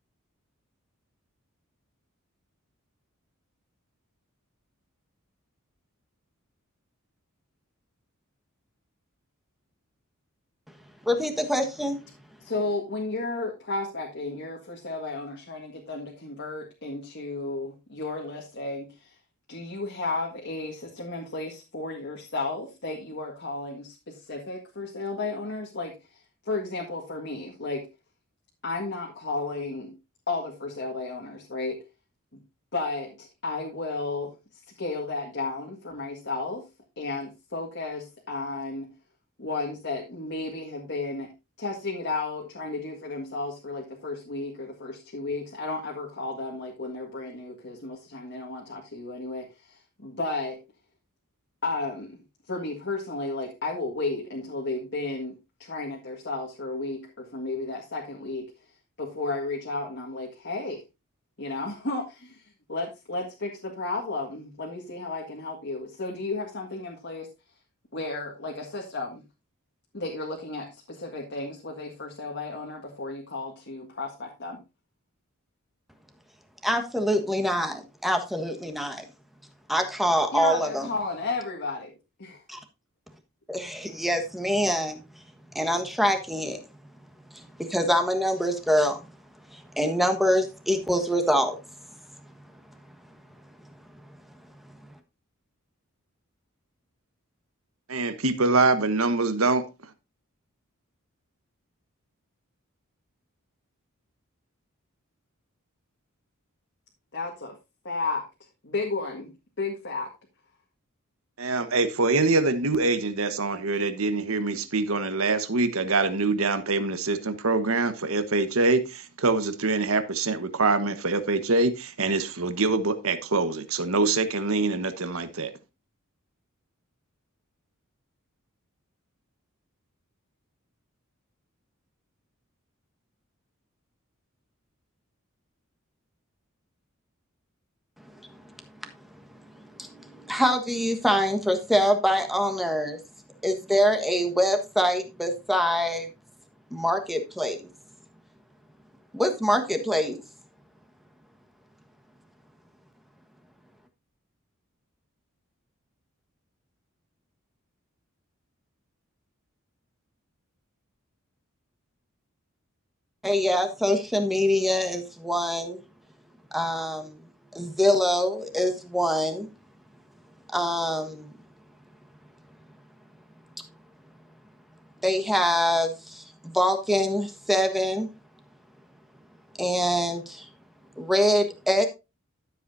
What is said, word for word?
Repeat the question. So when you're prospecting, you're for sale by owners trying to get them to convert into your listing, do you have a system in place for yourself that you are calling specific for sale by owners? Like, for example, for me, like, I'm not calling all the for sale by owners, right? But I will scale that down for myself and focus on ones that maybe have been testing it out, trying to do for themselves for like the first week or the first two weeks. I don't ever call them like when they're brand new, because most of the time they don't want to talk to you anyway. But um, for me personally, like I will wait until they've been trying it themselves for a week or for maybe that second week before I reach out and I'm like, hey, you know, let's let's fix the problem. Let me see how I can help you. So do you have something in place where, like a system, that you're looking at specific things with a for sale by owner before you call to prospect them? Absolutely not. Absolutely not. I call You're all of them. Calling everybody. Yes, ma'am. And I'm tracking it because I'm a numbers girl, and numbers equals results. And people lie, but numbers don't. That's a fact. Big one. Big fact. Um, hey, for any of the new agents that's on here that didn't hear me speak on it last week, I got a new down payment assistance program for F H A. Covers a three and a half percent requirement for F H A, and it's forgivable at closing. So no second lien or nothing like that. How do you find for sale by owners? Is there a website besides Marketplace? What's Marketplace? Hey, yeah, social media is one. Um, Zillow is one. Um, they have Vulcan seven and Red X.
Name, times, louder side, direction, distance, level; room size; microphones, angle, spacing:
voice 1, 11.1-12.0 76.6-79.0 79.7-80.9 82.5-82.6 83.5-85.0 85.5-86.6 87.3-87.4 87.7-89.0 89.5-91.5 139.8-143.0 143.4-146.1 146.7-147.7 149.1-150.2 163.2-165.8 166.5-167.1 167.5-169.5 170.5-171.3 175.0-178.1 179.6-180.5 181.0-181.9, equal, ahead, 1.4 m, -25 dB
voice 2, 12.4-19.2 19.5-27.9 28.6-30.0 30.3-31.8 32.3-32.4 32.7-34.3 34.8-36.7 37.0-38.9 39.4-41.3 41.6-50.6 51.6-52.2 52.5-58.5 59.0-60.8 61.4-67.3 67.9-69.2 69.9-74.6 80.3-82.4 107.1-107.6 107.8-108.3 108.6-110.1, left 3 dB, 55° left, 1.8 m, -33 dB
voice 3, 97.9-99.6 111.4-125.5, right 3 dB, 75° right, 1.3 m, -24 dB
12.5 x 8.0 x 2.7 m
head